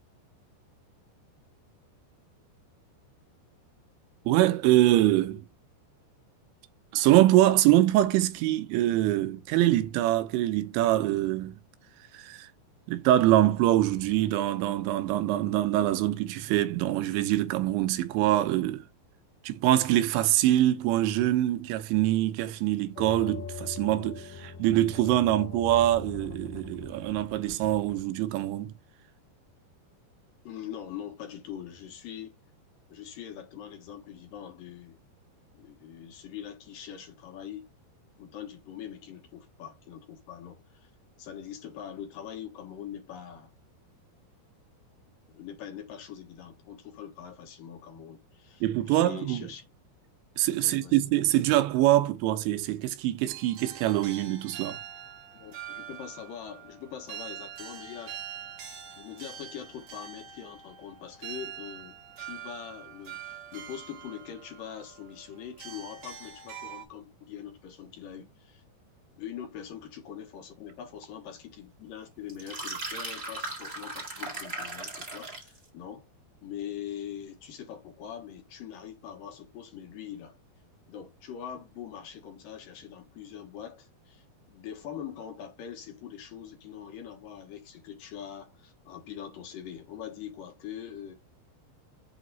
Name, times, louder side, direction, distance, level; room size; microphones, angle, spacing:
voice 1, 4.3-5.4 6.9-11.6 12.1-12.5 12.9-18.8 19.4-28.7 48.6-49.5 50.4-54.8, right 14 dB, 90° right, 3.2 m, -24 dB
sound 1, 23.0-28.0, left 5 dB, 80° left, 3.9 m, -41 dB
voice 2, 30.4-32.3 32.9-35.0 35.5-37.7 38.2-40.9 41.2-43.5 45.3-49.7 50.6-51.1 55.3-58.2 58.6-68.6 69.2-76.1 76.4-80.4 80.9-91.2, left 9 dB, 65° left, 2.6 m, -43 dB
sound 2, 53.3-66.8, right 9 dB, 50° right, 2.3 m, -44 dB
sound 3, 72.3-75.6, right 2 dB, 30° right, 1.2 m, -37 dB
8.2 x 3.0 x 4.0 m
omnidirectional pair, 5.1 m